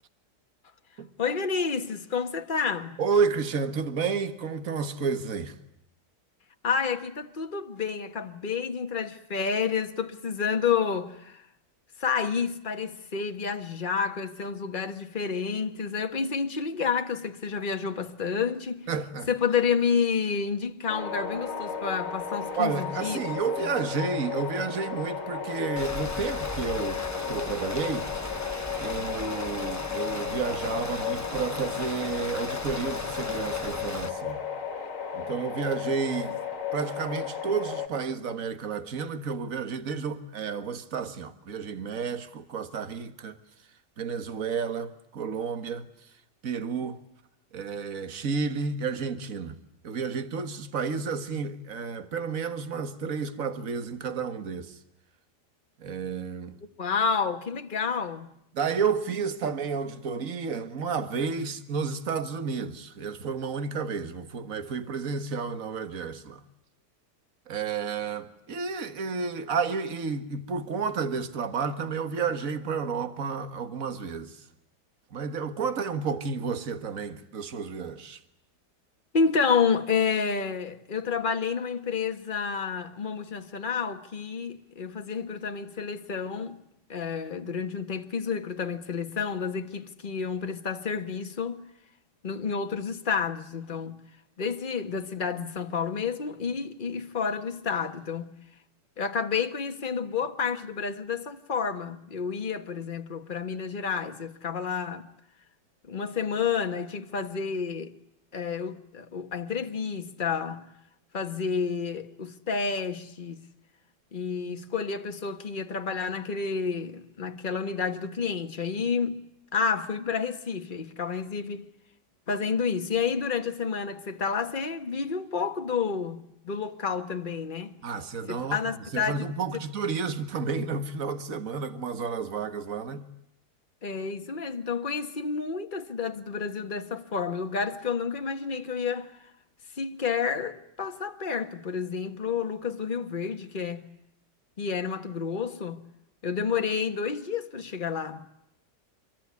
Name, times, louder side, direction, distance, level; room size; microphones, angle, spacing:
voice 1, 1.2-2.9 6.6-11.4 12.0-18.8 19.3-23.2 23.6-23.7 56.8-58.3 79.1-86.6 86.9-91.6 92.2-93.9 94.4-98.3 99.0-105.1 105.9-107.9 108.3-110.6 111.1-113.4 114.1-119.2 119.5-121.7 122.3-127.7 128.3-129.3 133.8-139.1 139.8-143.8 144.6-145.8 146.2-148.3, left 6 dB, 30° left, 1.5 m, -30 dB
voice 2, 3.0-5.6 18.9-19.3 22.6-28.1 28.8-34.4 35.1-36.4 36.7-43.4 44.0-45.9 46.4-47.0 47.5-49.6 49.8-54.8 55.8-56.6 58.5-66.4 67.5-74.4 75.1-78.2 127.8-128.6 128.9-133.0, right 5 dB, 55° right, 1.9 m, -31 dB
sound 1, 20.9-37.9, left 7 dB, 50° left, 2.3 m, -34 dB
Rain, 25.8-34.1, left 2 dB, 10° left, 0.9 m, -38 dB
26.5 x 23.0 x 9.7 m
omnidirectional pair, 1.8 m